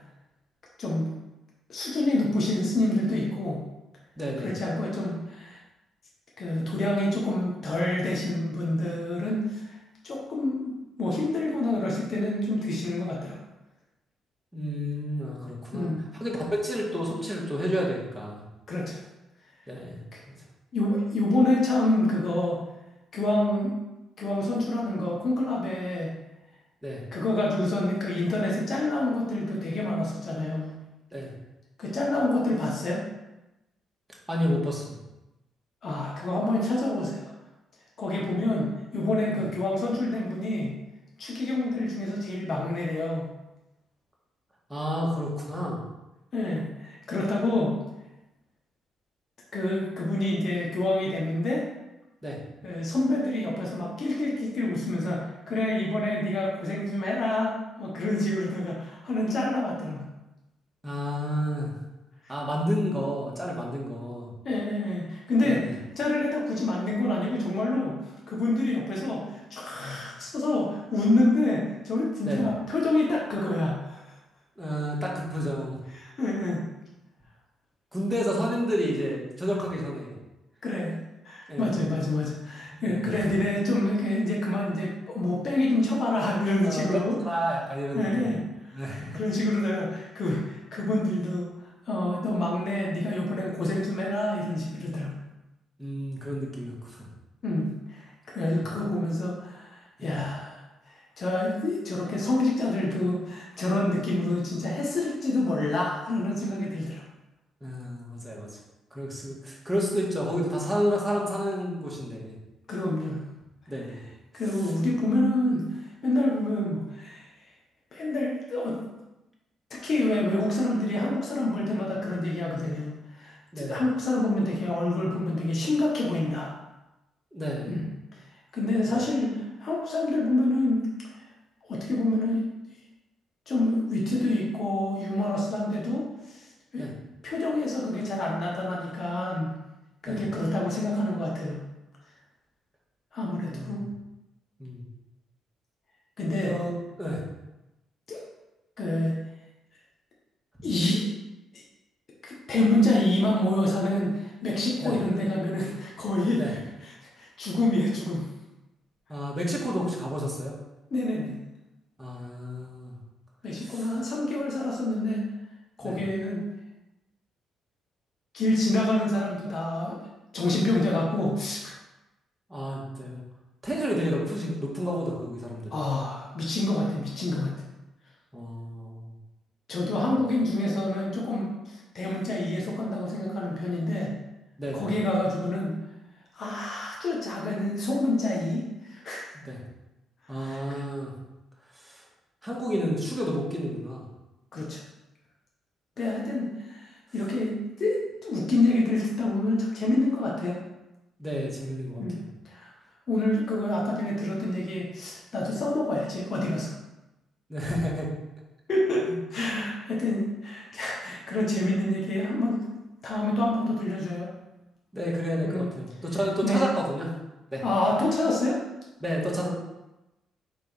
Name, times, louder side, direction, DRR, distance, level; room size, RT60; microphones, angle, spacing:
voice 1, 1.7-3.6 4.4-5.6 6.4-9.7 10.0-13.3 15.7-16.0 18.7-19.0 20.7-22.6 23.1-23.8 24.2-26.1 27.1-30.7 31.8-33.0 35.8-37.3 38.0-40.7 41.2-43.3 46.3-47.8 49.5-51.6 52.6-60.0 64.4-65.6 66.0-67.9 68.3-74.0 76.0-76.6 80.6-80.9 81.2-87.2 87.9-88.4 88.8-91.5 91.8-95.1 97.4-98.0 98.3-100.6 101.2-107.0 112.7-113.2 114.4-115.6 116.0-117.3 117.9-118.8 119.7-126.5 127.7-127.8 128.5-130.9 131.7-132.4 133.5-136.0 136.7-136.9 137.2-139.5 140.0-141.6 143.1-143.8 146.2-146.5 148.1-148.2 148.8-149.1 150.6-151.1 152.2-156.9 157.2-158.3 160.9-161.4 163.4-165.2 165.8-166.4 168.3-170.0 170.3-171.7 175.7-177.5 179.7-184.1 184.7-185.7 186.3-188.6 188.9-189.3 190.4-190.6 194.5-194.8 196.0-200.6 202.0-202.2 202.5-202.7 203.1-206.7 208.7-212.6 213.0-214.3 215.4-215.7 216.4-216.6 217.6-218.6, left 1 dB, 50° left, -3 dB, 1.5 m, -27 dB
voice 2, 4.2-4.5 14.5-15.9 16.2-18.4 19.7-20.4 26.8-27.0 31.1-31.3 34.3-35.0 39.3-39.5 44.7-45.8 52.2-52.4 60.8-61.8 62.3-64.3 65.4-65.7 72.2-72.4 74.6-75.8 77.9-80.1 81.5-81.8 82.8-83.3 86.6-86.9 87.2-88.3 88.7-89.2 95.8-97.0 98.6-98.7 100.0-100.1 107.6-108.6 108.9-112.3 113.7-114.0 123.5-123.8 127.3-127.7 136.8-136.9 140.1-140.2 143.5-143.8 144.6-144.8 146.4-147.2 154.8-155.0 156.4-156.5 159.1-160.5 162.0-163.0 163.6-163.9 165.8-166.0 172.5-173.2 173.6-175.7 178.3-179.1 184.6-184.9 189.3-189.6 190.3-191.1 191.8-192.0 192.4-194.0 201.2-202.0 207.5-208.1 209.0-209.2 214.9-217.1 217.5-217.6 219.0-219.5, equal, 10° right, -4 dB, 1.9 m, -30 dB
4.2 x 4.2 x 5.3 m, 0.97 s
cardioid pair, 90°, 0 cm